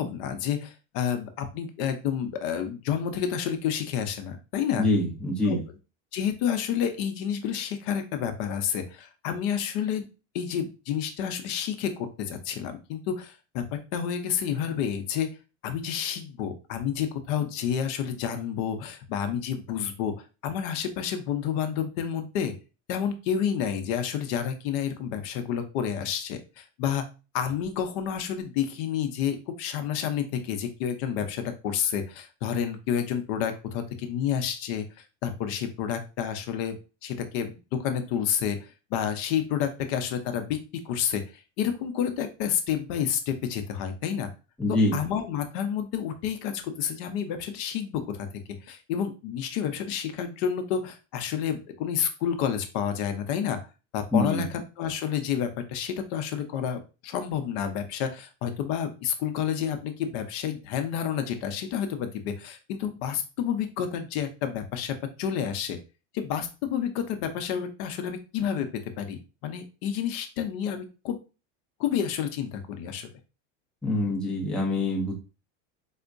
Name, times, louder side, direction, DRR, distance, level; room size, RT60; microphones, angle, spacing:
voice 1, 0.0-4.9 5.4-5.6 6.1-10.1 10.3-15.3 15.6-20.1 20.4-22.5 22.9-27.0 27.3-36.8 37.0-40.6 40.8-44.3 44.7-48.3 48.6-53.6 53.9-65.8 66.1-68.7 69.0-71.2 71.8-73.1, left 8 dB, 60° left, 7 dB, 0.6 m, -30 dB
voice 2, 4.8-5.6 44.6-45.0 54.1-54.4 73.8-75.1, left 2 dB, 5° left, -1 dB, 0.5 m, -25 dB
4.4 x 2.1 x 2.5 m, 0.31 s
supercardioid pair, 140°, 38 cm